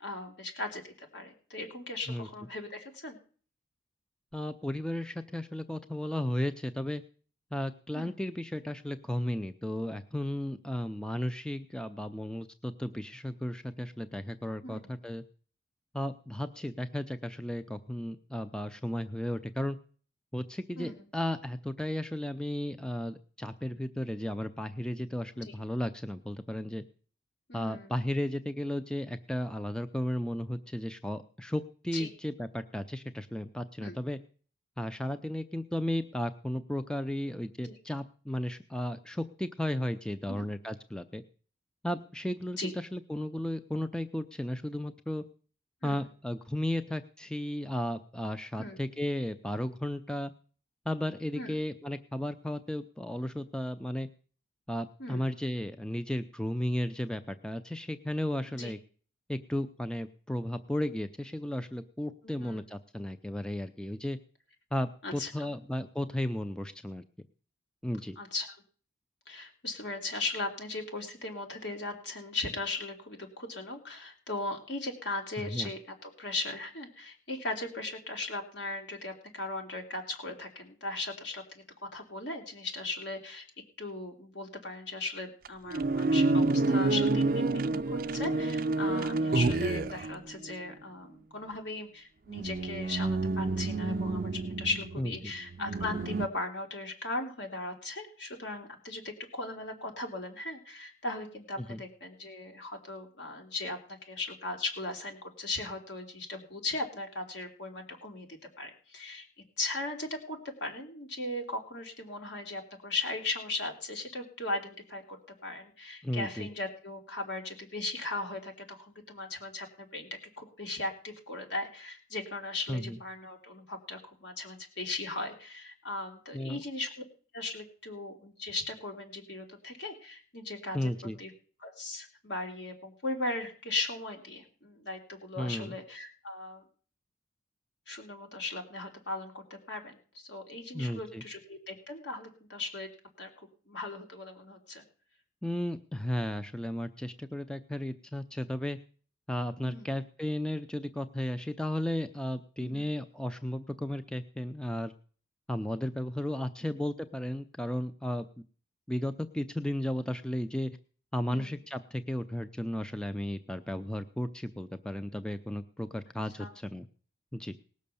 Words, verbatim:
আ বেশ কাজে দিতে পারে। তো এরকম কি আসলে হুম, কখনো জি। ভেবে দেখেছেন? আ পরিবারের সাথে আসলে কথা বলা হয়েছে। তবে আ হুম। ক্লান্তির বিষয়টা আসলে কমেনি। তো এখন আ মানসিক আ বা মনস্তত্ত্ব বিশেষজ্ঞর সাথে আসলে দেখা করার হুম। কথাটা আ ভাবছি। দেখা যাক আসলে কখন আ বা সময় হয়ে ওঠে। কারণ হচ্ছে কি যে হুম। আ এতটাই আসলে আমি আ চাপের ভিতরে যে আমার বাহিরে যেতেও আসলে জি। ভালো লাগছে না। বলতে পারেন যে আ হুম। বাহিরে যেতে গেলেও যে একটা আলাদা রকমের মনে হচ্ছে যে স জি। শক্তির যে ব্যাপারটা আছে সেটা আসলে আমি পাচ্ছি না। হুম। তবে আ সারাদিনে কিন্তু আমি আ কোন প্রকারই ওই যে জি। চাপ মানে স আ শক্তি ক্ষয় হয় যে হুম। ধরনের কাজগুলাতে, আপ সেগুলোর জি। কিন্তু আসলে কোনগুলোই কোনটাই করছে না। শুধুমাত্র আ হুম। আ ঘুমিয়ে থাকছি আ আ সাত হুম। থেকে বারো ঘন্টা। আবার হুম। এদিকে মানে খাবার খাওয়াতেও অলসতা মানে আ হুম। আমার যে নিজের গ্রুমিং এর যে ব্যাপারটা আছে সেখানেও আসলে জি। একটু মানে প্রভাব পড়ে গিয়েছে। সেগুলো আসলে করতে হুম। মনে চাচ্ছে না একেবারেই আরকি। ওই যে আ কোথা আচ্ছা। বা কোথায় মন বসছে না আরকি। উম জি। আচ্ছা। বুঝতে পেরেছি। আসলে আপনি যে পরিস্থিতির মধ্যে দিয়ে যাচ্ছেন সেটা আসলে খুবই দুঃখজনক। তো এই যে কাজের হ্যাঁ। যে এত প্রেশার, হ্যাঁ? এই কাজের প্রেশারটা আসলে আপনার যদি আপনি কারো আন্ডারে কাজ করে থাকেন, তার সাথে আসলে আপনি কিন্তু কথা বলে জিনিসটা আসলে একটু বলতে পারেন যে আসলে আমার মানসিক অবস্থা আসলে দিন, দিন বিঘ্ন ঘটছে। আ আমি আসলে দেখা Yeah. যাচ্ছে যে আ কোনোভাবেই নিজেকে সামলাতে পারছি না এবং আমার জন্য এটা আসলে উম খুবই জি। আ ক্লান্তি বা বার্ন আউট এর কারণ হয়ে দাঁড়াচ্ছে। সুতরাং আপনি যদি একটু খোলামেলা কথা বলেন, হ্যাঁ? তাহলে কিন্তু হু, আপনি হু। দেখবেন যে হয়তো আ যে আপনাকে আসলে কাজগুলো অ্যাসাইন করছে সে হয়তো ওই জিনিসটা বুঝে আপনার কাজের পরিমাণটা কমিয়ে দিতে পারে। এছাড়া যেটা করতে পারেন যে কখনো যদি মনে হয় যে আপনার কোনো শারীরিক সমস্যা আছে সেটাও একটু আইডেন্টিফাই করতে পারেন। উম জি। ক্যাফেইন জাতীয় খাবার যদি বেশি খাওয়া হয়ে থাকে তখন কিন্তু মাঝে, মাঝে আপনার ব্রেইনটাকে খুব বেশি অ্যাক্টিভ করে দেয়। যে কারণে আসলে হু, যে হু। বার্ন আউট অনুভবটা খুব মাঝে, মাঝে বেশি হয়। আম তো এই আ জিনিসগুলো আসলে একটু চেষ্টা করবেন যে বিরত থেকে নিজের উম কাজের জি। প্রতি ফোকাস বাড়িয়ে এবং পরিবারকে সময় দিয়ে উম দায়িত্বগুলো হুম। আসলে আ সুন্দর মতো আসলে আপনি হয়তো পালন করতে পারবেন। সো এই উম জিনিসগুলো জি। একটু যদি দেখতেন তাহলে কিন্তু আসলে আপনার খুব ভালো হতো বলে মনে হচ্ছে। উম হ্যাঁ, আসলে আমার চেষ্টা করে দেখার ইচ্ছা আছে। তবে আ আপনার হুম। ক্যাফেইনের যদি কথায় আসি তাহলে আ দিনে হুম। অসম্ভব রকমের ক্যাফেইন আর আ মদের ব্যবহারও আছে হুম। বলতে পারেন। কারণ আ বিগত কিছুদিন যাবৎ আসলে এই যে আ হুম। মানসিক চাপ থেকে ওঠার জন্য আসলে আমি তার ব্যবহার করছি বলতে পারেন। তবে কোন প্রকার কাজ আচ্ছা। হচ্ছে না। জি।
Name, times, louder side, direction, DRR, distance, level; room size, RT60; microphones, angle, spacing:
voice 1, 0.0-3.2 7.9-8.1 14.6-14.9 20.8-21.1 25.4-25.5 27.5-27.9 31.9-32.1 33.8-34.0 37.6-37.7 40.3-40.5 42.6-42.7 45.8-46.1 48.6-48.8 51.3-51.5 55.0-55.2 58.5-58.7 62.2-62.6 65.0-65.5 68.1-68.6 69.3-81.6 81.9-83.5 83.8-109.3 109.6-120.1 120.4-127.0 127.3-130.9 131.2-131.3 131.6-136.6 137.9-142.9 143.2-144.8 149.6-149.9 152.6-152.9 156.6-156.7 161.3-161.6 166.4-166.5, left 2 dB, 70° left, 2 dB, 3.4 m, -38 dB
voice 2, 4.3-7.0 7.5-15.2 15.9-19.8 20.3-26.8 27.5-34.2 34.8-41.2 41.8-45.2 45.8-50.3 50.9-54.1 54.7-58.8 59.3-64.2 64.7-67.0 67.8-68.2 75.4-75.7 95.0-95.3 101.6-101.8 116.0-116.5 122.7-123.0 126.3-126.6 130.7-131.2 135.4-135.7 140.7-141.2 145.4-148.8 149.3-154.9 155.5-158.3 158.9-160.7 161.1-166.9 167.3-167.5, left 1 dB, 5° left, 10 dB, 0.5 m, -34 dB
sound 1, 85.5-90.6 91.5-91.6 92.3-96.3, right 3 dB, 50° right, 0.5 m, -29 dB
19.0 x 6.5 x 7.0 m, 0.42 s
head